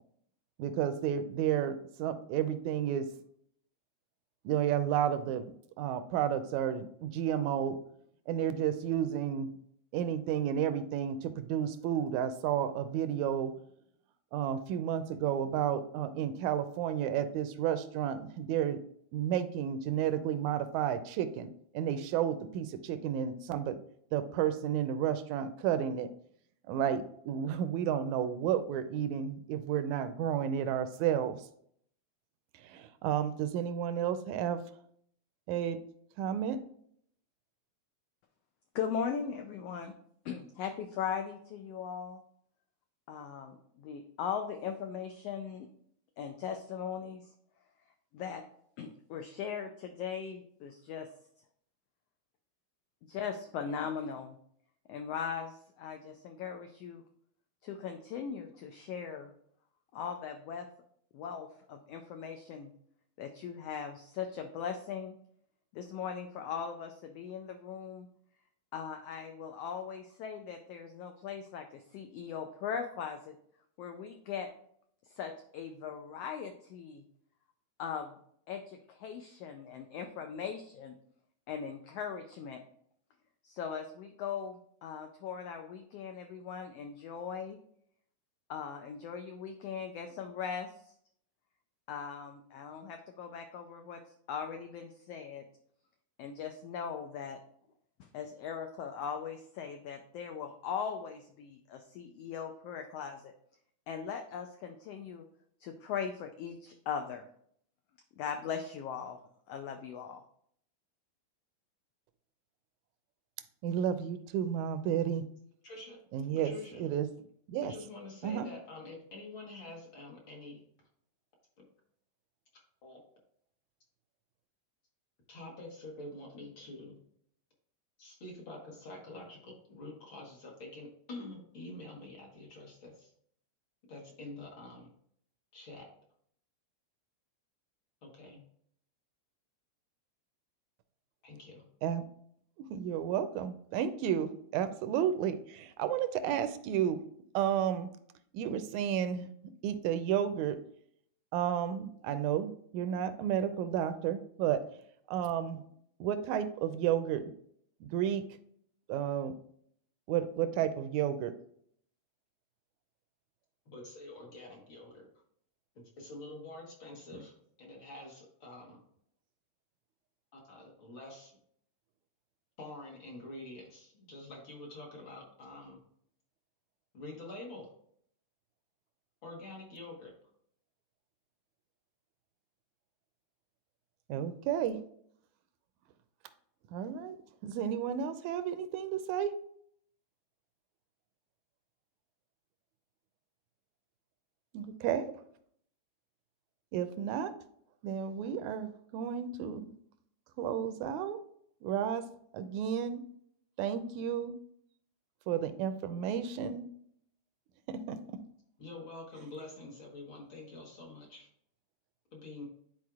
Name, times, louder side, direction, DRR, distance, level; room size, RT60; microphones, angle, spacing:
voice 1, 0.6-3.1 4.5-5.4 5.8-7.8 8.3-9.5 9.9-13.5 14.3-18.8 19.1-23.8 24.1-26.1 26.7-31.4 32.6-34.6 35.5-35.8 36.2-36.6 113.6-115.2 116.1-117.1 117.5-117.7 118.2-118.5 141.8-142.0 142.6-147.0 147.3-147.9 148.3-149.3 149.6-150.6 151.3-154.6 155.1-155.6 156.0-157.2 157.8-158.2 158.9-159.3 160.1-161.3 184.1-184.8 186.7-187.2 187.4-189.3 194.5-195.1 196.7-197.3 197.8-199.8 200.4-201.2 201.6-202.1 202.3-203.0 203.6-204.3 205.3-206.6 207.7-208.0, right 9 dB, 85° right, 11 dB, 1.9 m, -32 dB
voice 2, 38.7-39.9 40.2-42.2 43.1-45.7 46.2-47.3 48.1-48.4 48.8-51.1 53.1-54.4 54.9-57.0 57.6-59.3 59.9-60.7 61.1-62.7 63.2-65.2 65.7-68.1 68.7-73.4 73.8-74.5 75.1-77.0 77.8-78.2 78.5-81.0 81.5-82.6 83.4-87.6 88.5-90.9 91.9-94.0 94.3-95.4 96.2-97.4 98.0-103.3 103.9-105.2 105.6-107.3 108.2-109.2 109.5-110.2, left 7 dB, 80° left, 5 dB, 1.4 m, -39 dB
voice 3, 115.6-116.9 117.7-120.6 121.6-121.7 122.8-123.0 125.3-126.9 128.0-133.1 133.9-134.9 135.5-135.9 138.0-138.4 141.2-141.7 163.6-165.1 165.7-168.8 170.3-171.3 172.6-175.8 176.9-177.7 179.2-180.1 208.6-211.3 212.1-212.5, left 2 dB, 50° left, -1 dB, 1.7 m, -47 dB
10.5 x 4.4 x 2.4 m, 0.66 s
omnidirectional pair, 3.3 m